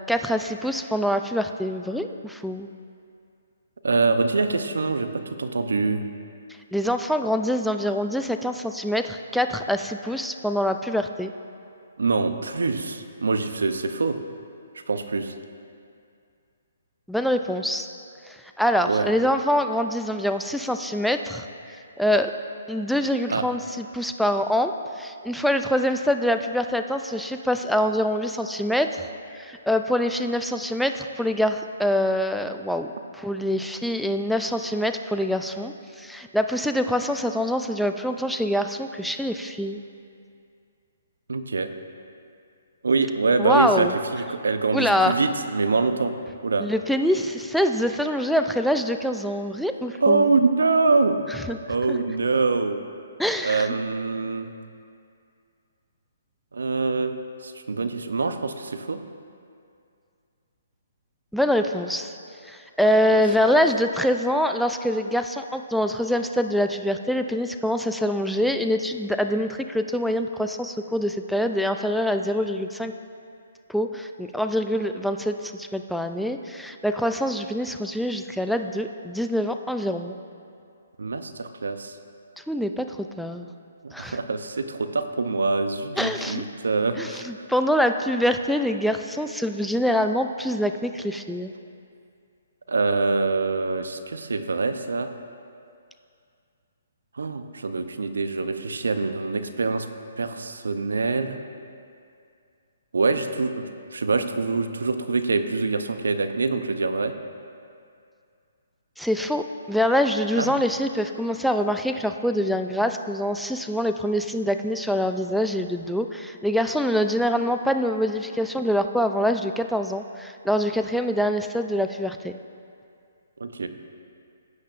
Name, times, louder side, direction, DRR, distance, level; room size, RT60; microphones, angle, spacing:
voice 1, 0.1-2.7 6.7-11.3 17.1-17.9 18.3-21.5 22.0-22.3 22.7-29.1 29.3-39.8 43.4-43.9 44.7-45.1 46.6-50.3 51.5-51.6 51.9-52.0 53.2-53.7 61.3-62.1 62.5-72.9 73.7-80.2 82.5-83.5 83.9-84.2 86.0-86.4 87.0-91.5 109.0-122.3, equal, ahead, 6 dB, 0.3 m, -25 dB
voice 2, 3.8-6.0 12.0-14.2 14.9-15.3 18.8-19.1 23.3-23.4 41.3-41.7 42.8-46.1 46.4-46.7 50.0-51.2 51.7-52.8 53.4-54.5 56.5-57.2 57.4-59.0 63.1-63.2 81.0-82.0 83.8-87.3 92.7-95.1 97.2-99.9 100.2-101.4 102.9-103.7 103.9-107.1 110.4-110.5 123.4-123.7, right 3 dB, 85° right, 9 dB, 0.6 m, -24 dB
15.5 x 8.7 x 2.5 m, 2.4 s
hypercardioid pair, 150°, 0 cm